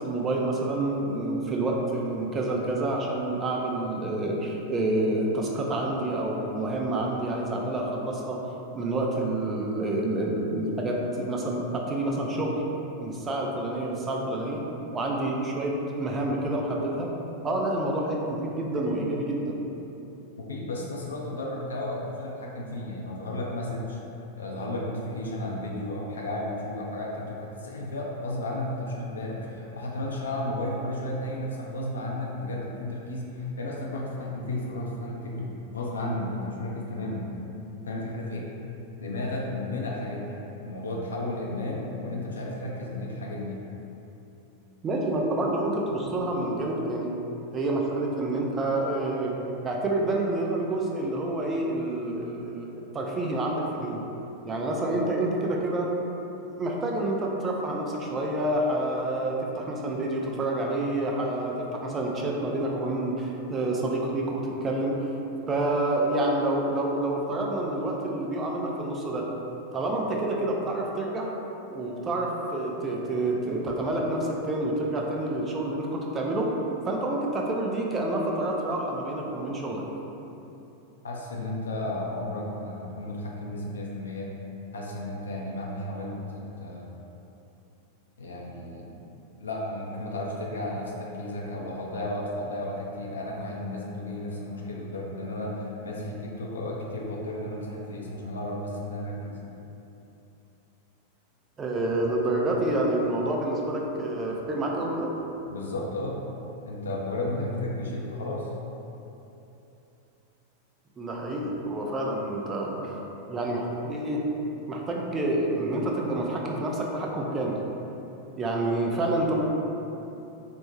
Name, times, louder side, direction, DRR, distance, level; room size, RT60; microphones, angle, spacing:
voice 1, 0.0-8.4 8.7-12.6 13.0-14.6 14.9-17.1 17.4-19.6 44.8-47.1 47.5-49.3 49.6-54.0 54.4-56.0 56.6-65.0 65.5-69.2 69.7-71.3 71.7-76.5 76.9-79.8 101.6-105.1 111.0-113.0 113.3-114.2 114.7-117.6 118.4-119.4, right 2 dB, 20° right, -1 dB, 0.5 m, -28 dB
voice 2, 20.4-24.0 24.4-37.2 37.9-38.5 39.0-43.6 81.0-84.3 84.7-87.0 88.2-88.9 89.4-99.4 105.5-106.2 106.6-108.5, left 1 dB, 70° left, -3 dB, 0.4 m, -33 dB
4.2 x 2.1 x 3.0 m, 2.9 s
figure-of-eight pair, 90°, 0 cm